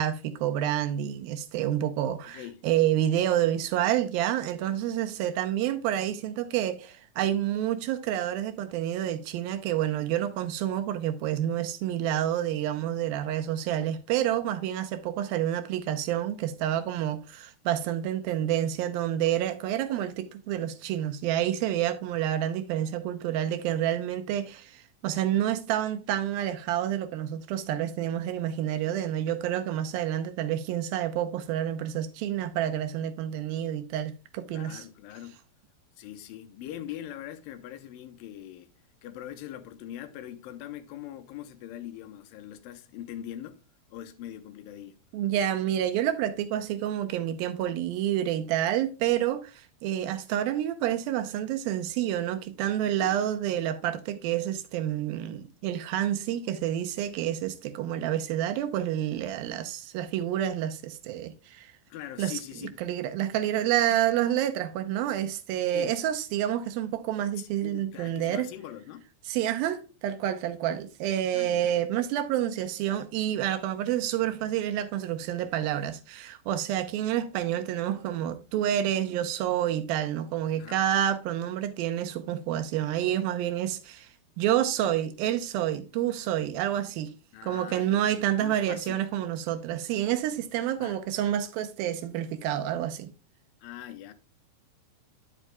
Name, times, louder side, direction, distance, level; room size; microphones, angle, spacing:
voice 1, 0.0-34.8 45.1-61.7 62.2-68.5 69.3-84.1 84.4-87.1 87.4-93.1, right 11 dB, 90° right, 2.6 m, -28 dB
voice 2, 2.2-2.6 34.5-35.4 36.0-38.7 39.0-43.6 43.9-45.0 53.0-53.2 61.9-62.7 65.7-65.9 67.4-69.1 71.3-71.8 80.6-80.8 87.3-89.0 90.8-91.0 93.6-94.1, left 11 dB, 85° left, 2.4 m, -42 dB
9.9 x 7.5 x 2.3 m
omnidirectional pair, 4.1 m